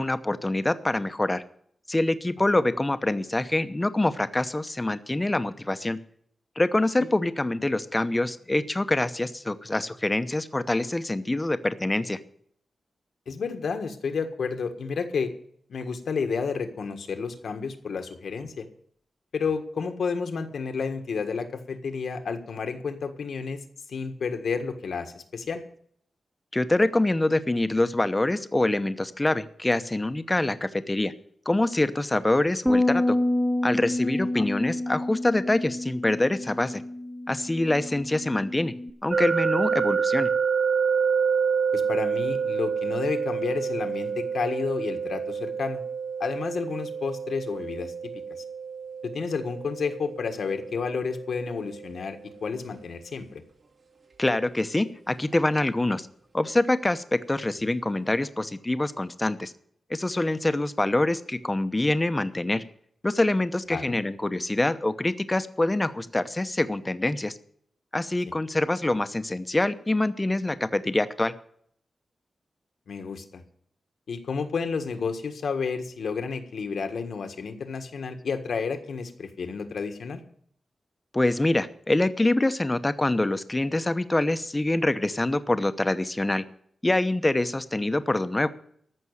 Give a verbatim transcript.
una oportunidad para mejorar. Si el equipo lo ve como aprendizaje, no como fracaso, se mantiene la motivación. Reconocer públicamente los cambios hechos gracias su- a sugerencias fortalece el sentido de pertenencia. Es verdad, estoy de acuerdo. Y mira que me gusta la idea de reconocer los cambios por la sugerencia. Pero, ¿cómo podemos mantener la identidad de la cafetería al tomar en cuenta opiniones sin perder lo que la hace especial? Yo te recomiendo definir los valores o elementos clave que hacen única a la cafetería, como ciertos sabores o el trato. Al recibir opiniones, ajusta detalles sin perder esa base. Así la esencia se mantiene, aunque el menú evolucione. Pues para mí lo que no debe cambiar es el ambiente cálido y el trato cercano, además de algunos postres o bebidas típicas. ¿Tú tienes algún consejo para saber qué valores pueden evolucionar y cuáles mantener siempre? Claro que sí, aquí te van algunos. Observa qué aspectos reciben comentarios positivos constantes. Esos suelen ser los valores que conviene mantener. Los elementos que Vale, generan curiosidad o críticas pueden ajustarse según tendencias. Así sí, conservas lo más esencial y mantienes la cafetería actual. me gusta. ¿Y cómo pueden los negocios saber si logran equilibrar la innovación internacional y atraer a quienes prefieren lo tradicional? Pues mira, el equilibrio se nota cuando los clientes habituales siguen regresando por lo tradicional y hay interés sostenido por lo nuevo.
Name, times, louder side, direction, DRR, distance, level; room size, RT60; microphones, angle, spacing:
voice 1, 0.0-1.4 1.9-6.0 6.6-12.2 26.5-31.1 31.5-33.2 33.6-36.8 37.3-38.7 39.0-40.3 54.2-56.1 56.3-59.5 59.9-62.6 63.0-67.4 67.9-71.3 81.1-86.4 86.8-88.5, left 2 dB, 20° left, 11 dB, 0.8 m, -25 dB
voice 2, 13.3-15.3 15.7-18.7 19.3-23.6 23.9-25.6 34.4-34.5 41.7-45.8 46.2-47.9 49.0-53.4 63.7-64.0 72.9-73.4 74.1-80.2, left 5 dB, 80° left, 6 dB, 1.6 m, -31 dB
Bass guitar, 32.7-38.9, left 1 dB, 5° right, 1.0 m, -28 dB
sound 1, 39.1-52.0, right 6 dB, 60° right, 3.0 m, -28 dB
14.5 x 6.1 x 9.7 m, 0.64 s
wide cardioid pair, 110°, 0 cm